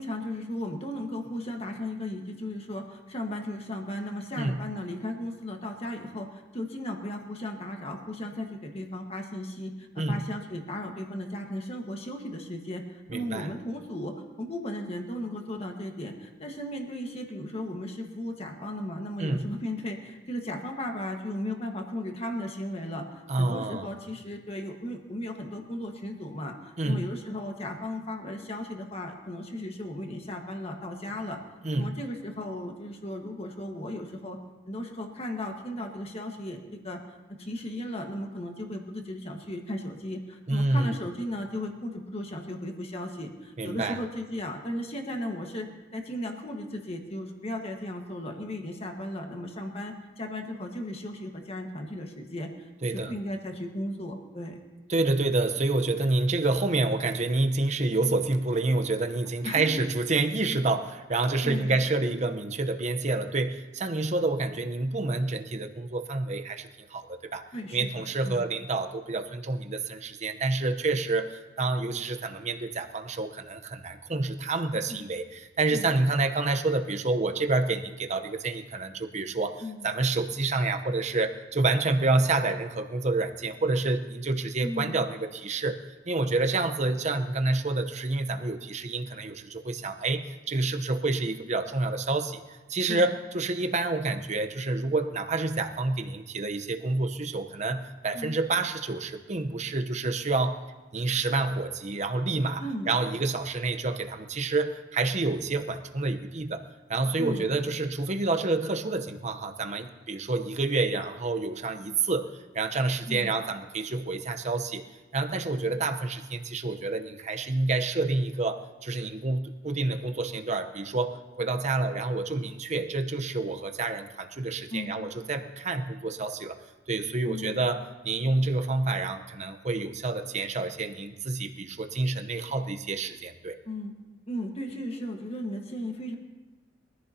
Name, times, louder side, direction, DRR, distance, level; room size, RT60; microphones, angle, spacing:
voice 1, 0.0-12.8 13.1-31.4 31.7-34.4 34.7-37.0 37.4-45.7 45.9-52.5 52.8-54.6 59.4-59.8 61.4-61.8 67.5-68.4 74.9-75.0 75.7-75.9 79.6-79.9 84.6-85.0 92.9-93.1 98.1-98.4 102.6-102.9 107.2-107.5 113.1-113.3 124.7-125.1 127.3-127.6 133.6-133.9 134.3-136.2, left 1 dB, 35° left, 3 dB, 1.5 m, -36 dB
voice 2, 13.1-13.5 19.2-19.5 23.3-23.9 26.8-27.0 31.6-31.9 40.5-41.0 43.6-44.0 52.8-53.2 54.9-67.4 67.7-85.8 86.1-100.6 100.9-114.8 115.1-126.6 126.9-133.6, right 3 dB, 40° right, 7 dB, 0.9 m, -28 dB
23.0 x 14.5 x 2.8 m, 1.2 s
head